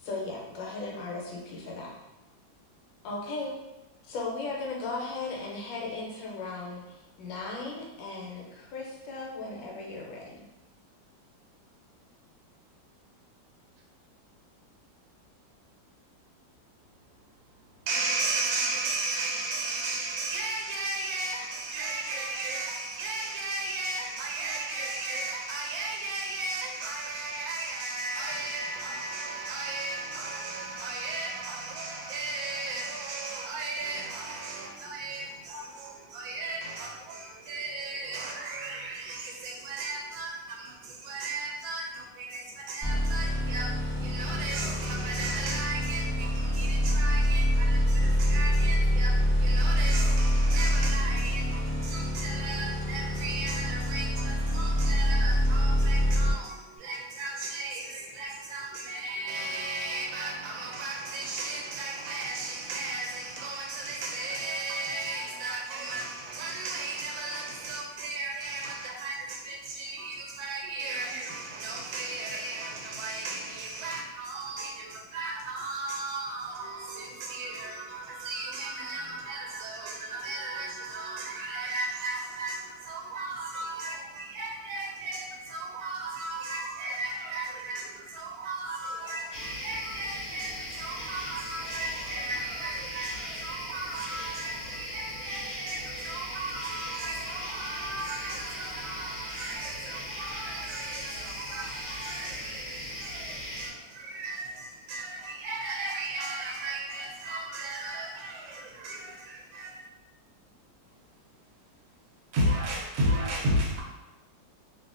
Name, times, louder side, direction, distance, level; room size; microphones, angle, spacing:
voice 1, 0.0-1.9 3.0-3.5 4.1-10.5, left 3 dB, 80° left, 1.4 m, -37 dB
voice 2, 17.9-109.8, right 3 dB, 85° right, 1.3 m, -35 dB
sound 1, 42.8-56.3, equal, 10° left, 0.9 m, -26 dB
sound 2, 89.3-103.7, equal, 55° left, 1.0 m, -38 dB
voice 3, 112.3-113.8, left 1 dB, 65° right, 1.0 m, -25 dB
2.8 x 2.6 x 2.5 m
omnidirectional pair, 2.1 m